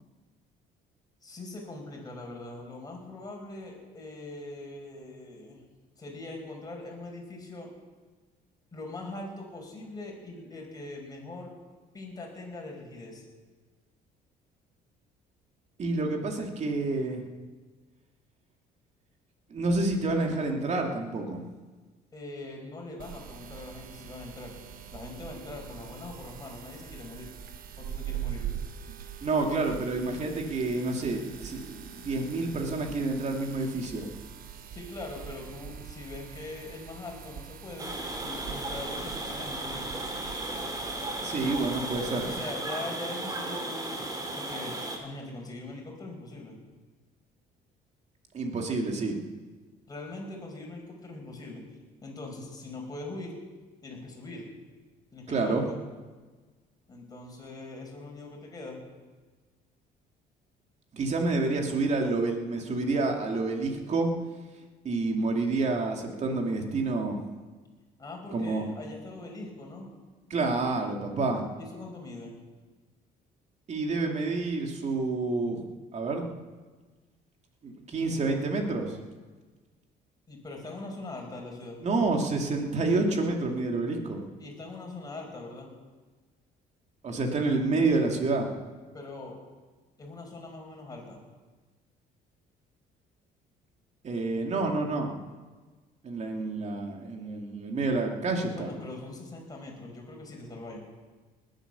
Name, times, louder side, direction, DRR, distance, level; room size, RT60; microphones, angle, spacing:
voice 1, 1.2-5.7 6.0-7.7 8.7-11.5 11.9-13.2 22.1-24.5 24.9-27.3 27.8-28.4 34.7-37.9 38.2-39.9 42.2-44.8 45.0-46.6 49.9-51.6 52.0-53.4 53.8-54.5 55.1-55.8 56.9-58.8 68.0-69.9 71.6-72.4 80.3-81.8 84.4-85.7 88.9-89.4 90.0-91.2 98.5-100.8, left 2 dB, 20° left, 0 dB, 5.6 m, -42 dB
voice 2, 15.8-17.2 19.5-21.4 29.2-34.1 41.2-42.3 48.3-49.2 55.3-55.6 60.9-64.1 64.8-67.2 68.3-68.7 70.3-71.4 73.7-75.6 75.9-76.3 77.6-79.0 81.8-84.2 87.0-88.5 94.0-95.1 96.0-98.7, right 3 dB, 40° right, 2 dB, 2.7 m, -28 dB
sound 1, 23.0-42.4, right 9 dB, 55° right, 1.2 m, -43 dB
sound 2, 37.8-45.0, right 1 dB, 20° right, 2.9 m, -35 dB
20.0 x 9.1 x 7.0 m, 1.3 s
cardioid pair, 110°, 17 cm